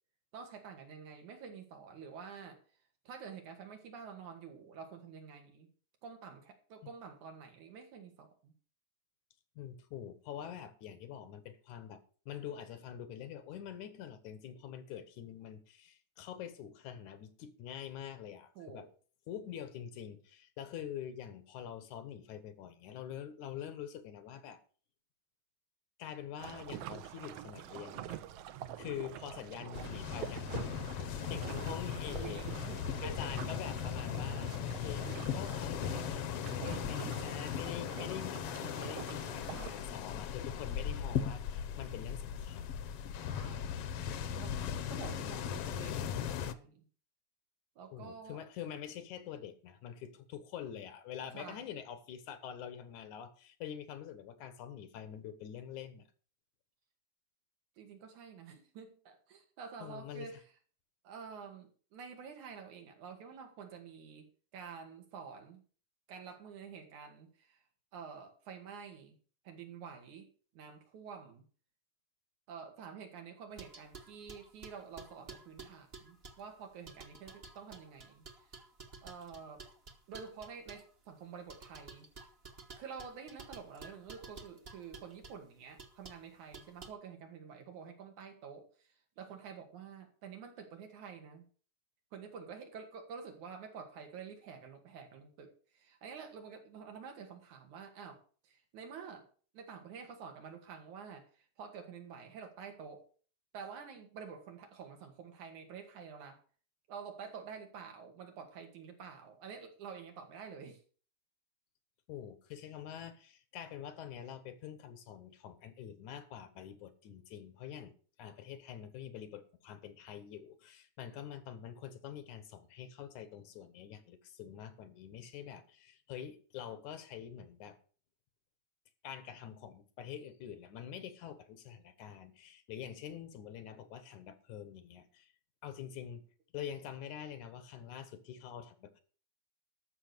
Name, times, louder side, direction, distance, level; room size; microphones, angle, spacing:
voice 1, 0.3-2.6 3.1-5.7 6.0-8.5 18.6-18.9 31.3-31.8 32.1-33.1 39.1-40.1 43.2-43.9 44.4-46.9 47.8-48.4 51.3-51.7 57.8-60.5 61.0-65.6 66.1-67.6 67.9-69.2 69.5-71.4 72.5-78.6 79.0-79.7 80.1-82.1 82.8-91.5 92.1-99.3 99.5-103.1 103.5-106.4 106.9-110.8, right 6 dB, 90° right, 3.6 m, -49 dB
voice 2, 9.6-12.0 12.3-18.9 19.3-24.6 26.0-28.2 28.8-30.7 31.3-32.4 33.0-35.1 35.3-42.8 47.9-56.0 59.8-60.3 112.1-117.9 118.2-127.8 129.0-135.3 135.6-136.2 136.5-139.0, left 9 dB, 90° left, 2.7 m, -45 dB
Kayaking in rough weather, 26.4-39.7, right 12 dB, 75° right, 1.6 m, -46 dB
sound 1, 29.7-46.5, left 8 dB, 70° left, 1.5 m, -38 dB
sound 2, 73.6-76.5 76.9-80.9 81.5-85.4 85.8-86.2 86.5-86.9, right 4 dB, 35° right, 0.9 m, -52 dB
13.0 x 6.3 x 6.7 m
omnidirectional pair, 3.3 m